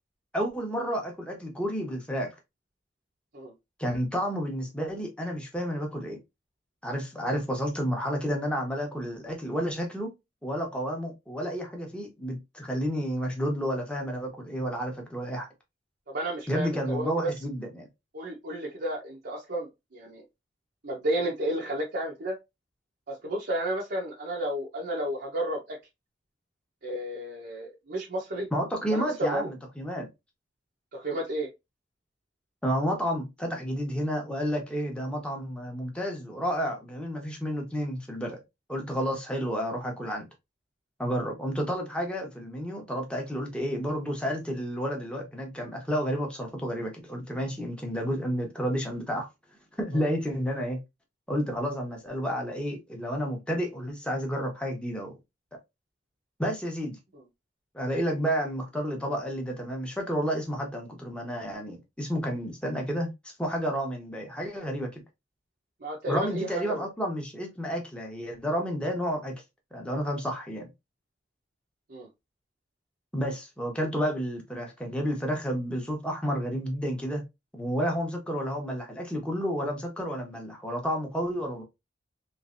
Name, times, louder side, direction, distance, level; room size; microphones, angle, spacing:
voice 1, 0.3-2.3 3.8-6.2 6.8-10.1 10.4-15.5 16.5-17.9 28.5-30.1 32.6-38.4 38.7-40.3 41.0-49.3 49.8-50.8 51.3-55.1 56.4-57.0 57.7-65.0 66.1-69.3 69.7-70.7 73.1-77.2 77.5-81.6, equal, 5° left, 1.0 m, -31 dB
voice 2, 16.1-17.1 18.1-20.2 20.8-22.3 23.1-25.8 26.8-28.5 28.9-29.5 30.9-31.5 65.8-66.8 71.9-72.1, right 1 dB, 55° right, 0.8 m, -32 dB
3.2 x 3.1 x 2.5 m
head